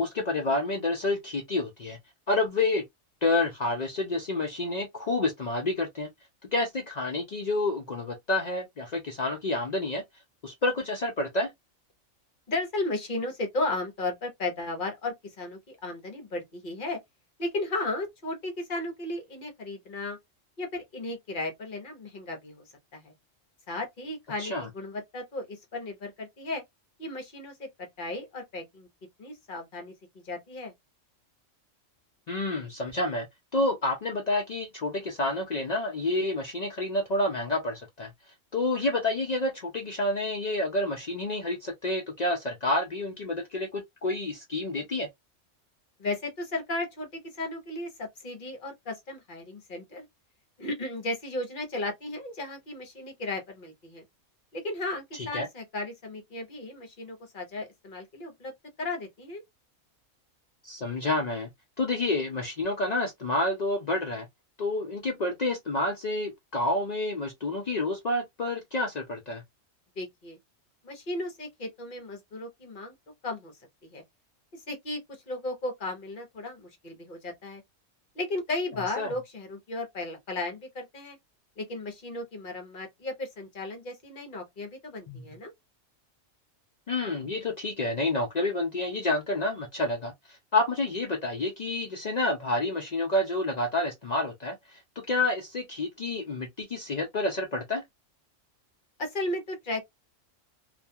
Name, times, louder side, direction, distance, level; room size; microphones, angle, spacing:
voice 1, 0.0-2.0 2.3-2.8 3.2-6.1 6.5-10.0 10.4-11.5 24.4-24.7 32.3-33.3 33.5-38.1 38.5-45.1 55.1-55.5 60.6-61.5 61.8-64.3 64.6-69.4 79.0-79.1 85.1-85.2 86.9-94.8 95.1-97.8, left 2 dB, 70° left, 0.4 m, -29 dB
voice 2, 12.5-17.0 17.4-20.2 20.6-22.6 22.9-23.1 23.7-26.6 27.0-27.7 28.0-28.9 29.2-30.7 46.0-50.0 50.6-54.0 54.5-58.5 58.8-59.4 70.0-70.4 70.8-72.9 73.2-73.5 73.8-74.0 74.5-77.6 78.2-81.2 81.6-85.5 99.0-99.8, left 2 dB, 45° left, 0.9 m, -35 dB
2.5 x 2.3 x 2.6 m
omnidirectional pair, 1.3 m